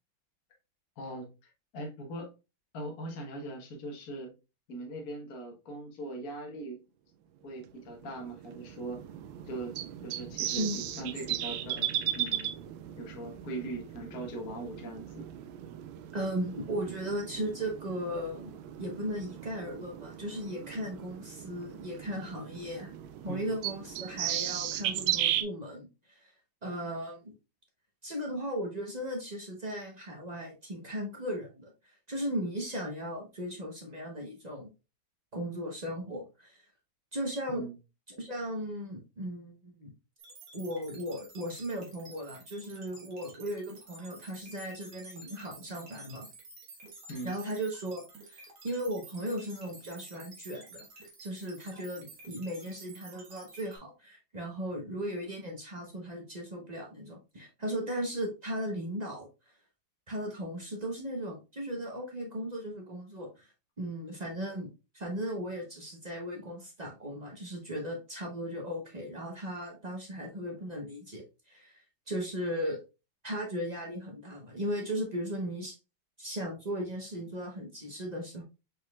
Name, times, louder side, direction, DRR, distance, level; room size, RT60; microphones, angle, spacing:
voice 1, 1.0-2.3 2.7-4.4 4.7-6.8 7.4-9.0 9.4-12.5 13.0-15.3 23.3-23.6 37.5-37.7 47.1-47.4, right 2 dB, 50° left, 1 dB, 1.5 m, -40 dB
sound 1, 7.7-25.4, right 12 dB, 85° right, 1.3 m, -37 dB
voice 2, 16.1-18.5 18.8-22.9 23.2-26.3 26.6-27.3 28.0-31.7 32.1-34.7 35.3-36.6 37.1-37.6 38.1-39.9 40.5-46.3 47.2-59.3 60.1-63.5 63.8-64.7 64.9-72.8 73.2-75.8 76.2-78.4, equal, 40° right, 0 dB, 0.6 m, -37 dB
sound 2, 40.2-53.8, right 3 dB, 55° right, 1.9 m, -51 dB
4.9 x 4.2 x 2.3 m, 0.28 s
omnidirectional pair, 2.1 m